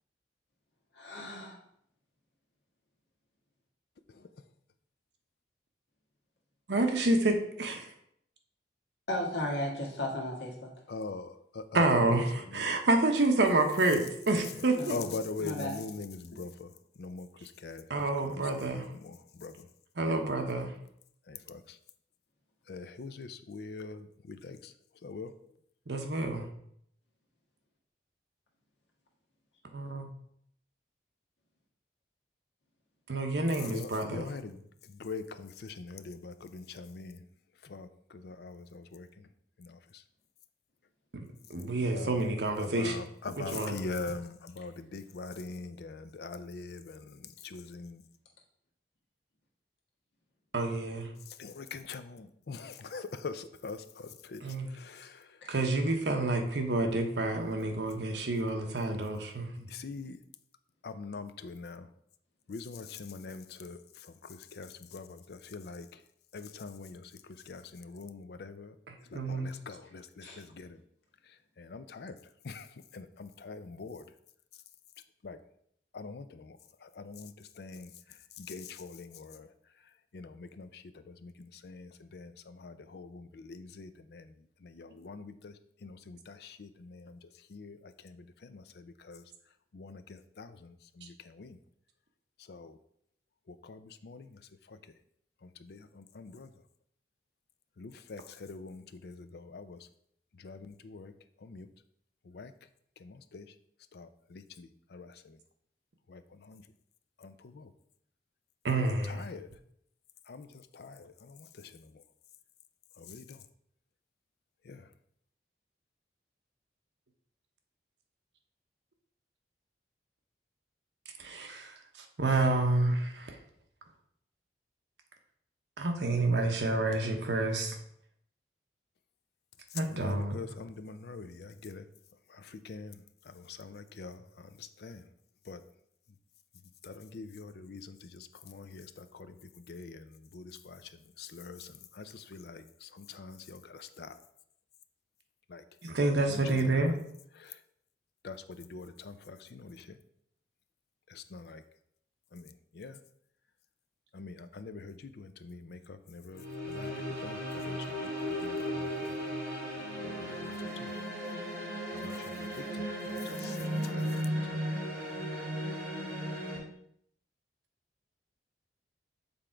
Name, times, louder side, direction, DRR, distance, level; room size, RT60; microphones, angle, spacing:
voice 1, 1.0-1.6 9.1-10.7 14.8-15.1 15.4-15.8 55.4-55.6 70.2-70.4, left 1 dB, 85° left, -2 dB, 1.7 m, -35 dB
voice 2, 6.7-7.9 11.7-14.9 17.9-18.9 20.0-20.7 25.9-26.4 29.7-30.1 33.1-34.3 41.1-43.0 43.4-43.8 50.5-51.1 54.4-54.7 55.5-59.7 68.9-69.5 108.6-109.2 121.2-121.7 122.2-123.4 125.8-127.8 129.7-130.4 145.8-147.0, right 2 dB, 80° right, 4 dB, 0.9 m, -29 dB
voice 3, 10.9-12.2 12.5-12.7 14.9-16.7 17.0-17.8 18.2-19.5 20.1-20.2 21.3-21.6 22.7-24.7 25.0-25.3 33.6-34.6 34.9-37.2 37.6-37.9 38.1-39.1 39.6-39.8 41.8-42.3 42.6-48.0 51.4-54.4 54.7-55.2 59.7-60.2 60.8-61.9 62.5-63.8 64.3-65.9 66.3-67.0 67.5-68.7 69.1-70.8 71.6-72.1 72.4-72.7 72.9-74.0 75.2-75.4 75.9-76.6 76.8-77.9 78.4-79.5 80.1-84.3 84.6-85.5 85.8-87.2 87.5-87.8 88.0-89.2 89.7-91.6 92.5-92.7 93.6-94.3 94.7-94.8 95.6-96.5 97.8-99.8 100.4-101.1 101.4-101.7 102.3-102.5 103.0-103.5 103.9-105.4 106.1-106.2 106.5-106.6 107.2-107.7 109.1-109.5 110.3-110.5 110.7-111.8 113.0-113.4 114.7-114.8 129.9-131.8 132.3-132.9 133.3-134.2 134.6-135.0 135.5-135.6 136.8-139.3 139.7-140.8 141.2-144.1 145.5-145.6 146.3-146.9 147.4-147.5 148.2-149.9 151.1-151.6 152.3-153.0 154.1-156.9 157.2-157.4 157.7-159.1 160.0-160.5 160.8-161.0 161.9-163.6 163.8-164.1, left 4 dB, 60° left, 11 dB, 0.5 m, -43 dB
sound 1, 156.3-166.6, equal, 50° right, 2.6 m, -36 dB
6.9 x 3.7 x 4.4 m, 0.70 s
head